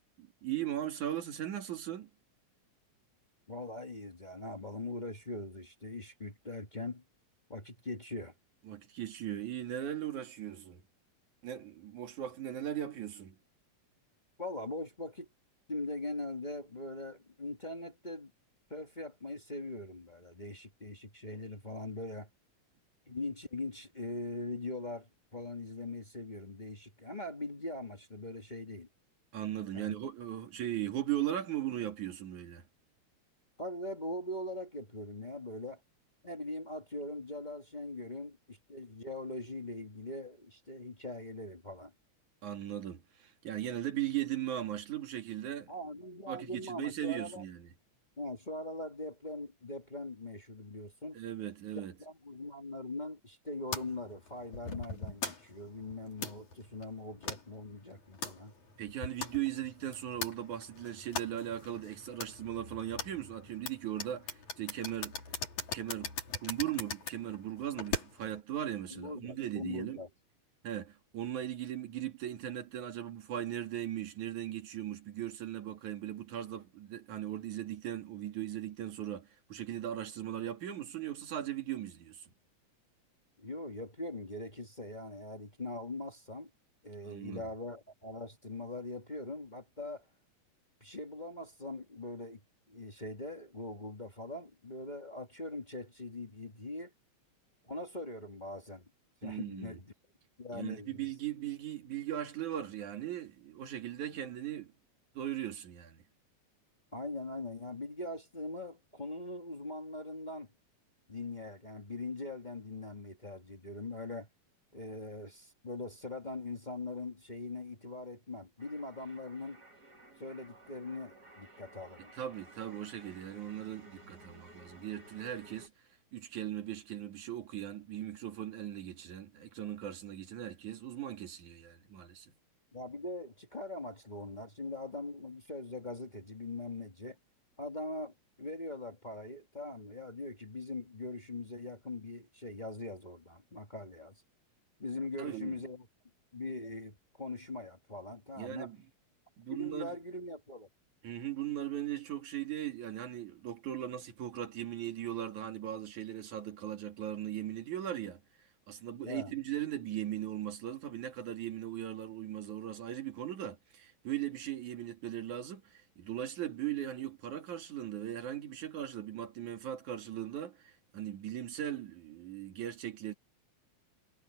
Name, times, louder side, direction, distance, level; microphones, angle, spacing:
voice 1, 0.4-2.1 8.7-10.8 11.4-13.4 29.3-32.6 42.4-45.7 46.3-47.7 51.1-51.9 58.8-65.1 65.7-70.0 70.6-82.3 87.1-87.5 99.2-99.8 100.5-104.7 105.2-106.0 122.1-125.7 126.1-132.3 145.2-145.6 148.4-148.8 149.4-150.0 151.0-158.2 158.7-173.1, right 11 dB, 85° right, 3.6 m, -38 dB
voice 2, 3.5-7.0 7.5-8.3 14.4-15.3 15.7-18.3 18.7-22.3 23.0-28.9 29.7-30.0 33.6-35.8 36.2-41.9 45.7-47.4 48.2-51.2 51.7-58.5 68.9-70.1 83.4-86.5 86.8-90.1 90.8-92.4 92.7-96.9 97.7-98.9 99.2-99.9 100.4-101.0 106.9-110.5 111.1-114.3 114.7-119.6 120.2-122.1 132.7-137.2 137.6-144.2 144.8-145.9 146.3-148.7 149.5-150.7 159.0-159.3, left 2 dB, 20° left, 1.4 m, -41 dB
sound 1, 53.7-68.4, left 4 dB, 80° left, 6.3 m, -42 dB
sound 2, 118.6-125.7, right 1 dB, 30° right, 5.0 m, -56 dB
omnidirectional pair, 3.3 m